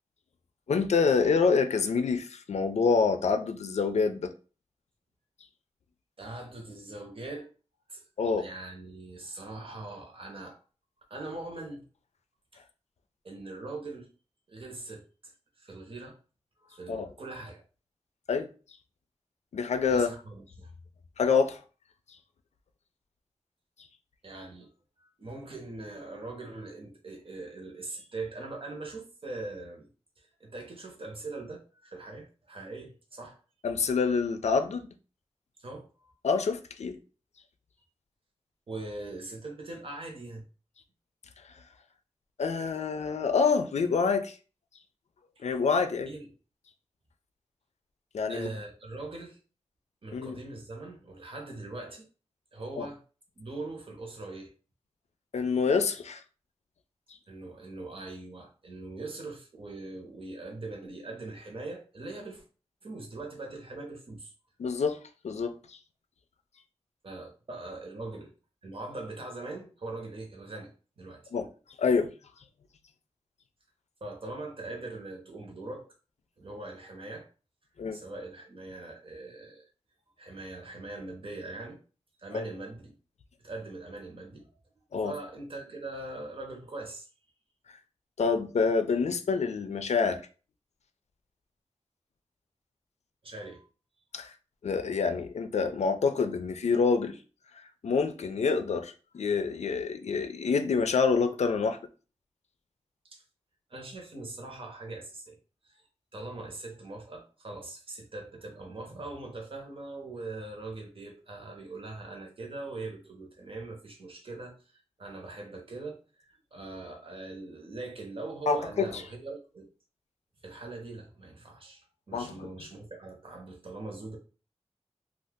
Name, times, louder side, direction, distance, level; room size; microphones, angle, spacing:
voice 1, 0.7-4.3 8.2-8.5 16.9-17.1 18.3-18.5 19.5-20.1 21.2-21.6 33.6-34.9 36.2-37.0 42.4-44.4 45.4-46.1 48.1-48.5 50.1-50.4 52.8-52.9 55.3-56.2 64.6-65.0 65.2-65.8 71.3-71.5 71.8-72.1 77.8-78.0 82.3-82.4 84.9-85.1 88.2-90.2 94.1-94.3 94.6-97.2 97.8-101.8 118.5-119.0 122.1-122.5, left 5 dB, 85° left, 0.4 m, -27 dB
voice 2, 6.2-7.5 7.9-8.0 8.4-10.6 11.1-11.8 12.5-12.6 13.2-14.1 14.5-16.2 16.6-17.6 19.9-20.7 24.2-24.7 25.0-29.9 30.2-33.4 35.6-36.1 38.7-40.5 45.4-45.5 46.0-46.3 48.3-49.4 50.0-52.1 52.5-53.0 53.4-54.5 57.3-62.4 62.8-64.3 67.0-68.3 68.6-71.2 74.0-75.9 76.4-77.3 77.9-79.6 80.2-81.8 82.2-82.9 83.4-84.5 85.0-87.1 93.2-93.7 103.1-103.2 103.7-105.4 105.6-105.9 106.1-119.7 120.4-124.2, right 2 dB, 55° right, 0.9 m, -41 dB
2.6 x 2.4 x 3.5 m
wide cardioid pair, 85°, 11 cm